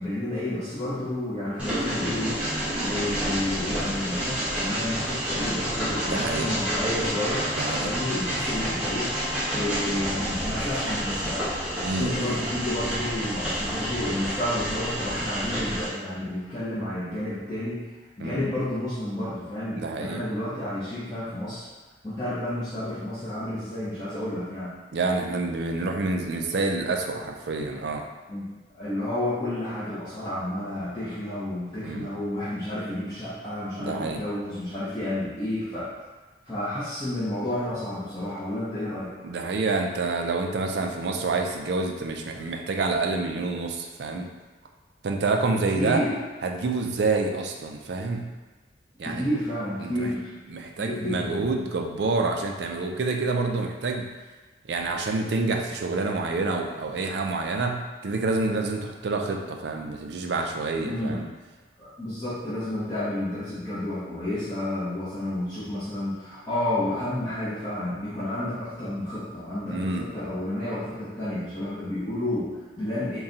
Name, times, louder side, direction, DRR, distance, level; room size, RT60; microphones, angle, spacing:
voice 1, 0.0-2.4 2.8-7.5 7.8-17.8 18.2-21.7 22.0-24.7 28.3-28.5 28.7-35.9 36.4-39.1 45.8-46.2 49.0-50.4 50.8-51.5 60.8-61.2 61.8-73.2, left 1 dB, 20° left, -12 dB, 0.7 m, -31 dB
Train, 1.6-15.9, equal, 5° right, 0.8 m, -29 dB
voice 2, 6.1-6.5 7.6-7.9 11.8-12.4 18.2-18.5 19.8-20.2 24.9-28.0 31.8-32.1 33.8-34.2 39.2-44.3 45.0-46.0 46.4-48.3 49.0-49.3 49.8-50.1 50.5-54.1 54.7-61.2 69.7-70.0, right 3 dB, 65° right, 3 dB, 0.4 m, -28 dB
4.0 x 2.3 x 3.8 m, 1.3 s
head